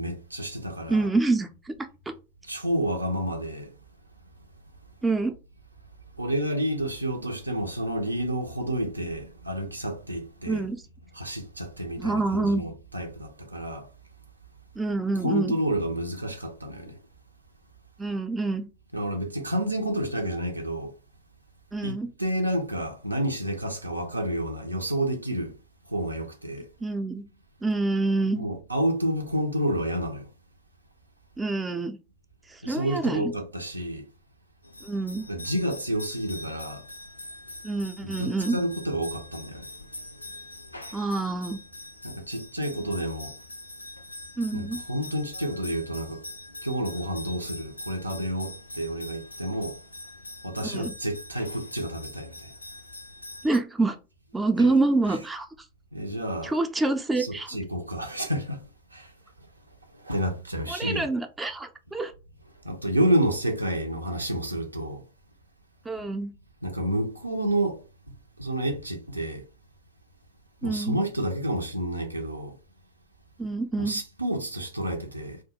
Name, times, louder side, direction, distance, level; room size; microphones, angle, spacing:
voice 1, 0.0-1.1 2.4-3.7 6.2-10.6 11.1-13.9 15.2-17.0 18.9-20.9 21.8-25.5 25.9-26.7 28.4-30.3 32.6-34.1 35.3-36.9 38.0-39.7 42.0-43.4 44.5-46.2 46.6-49.8 50.4-52.5 54.6-54.7 55.9-56.5 57.2-59.1 59.9-61.1 62.6-65.0 66.6-67.8 68.4-69.4 70.6-72.6 73.8-75.4, right 1 dB, 85° right, 0.5 m, -29 dB
voice 2, 0.9-1.7 2.1-2.2 5.0-5.3 10.5-10.8 12.0-12.7 14.8-15.5 18.0-18.7 21.7-22.1 26.8-27.2 27.6-28.4 31.4-32.0 32.5-33.3 34.8-35.3 37.6-38.6 40.9-41.6 44.4-44.8 50.6-50.9 53.4-54.0 54.3-55.5 56.4-57.5 60.7-62.1 65.9-66.3 70.6-71.0 73.4-74.0, right 3 dB, 10° right, 0.3 m, -26 dB
sound 1, 34.6-53.6, left 1 dB, 85° left, 0.3 m, -43 dB
2.2 x 2.2 x 2.8 m
figure-of-eight pair, 90°, 0 cm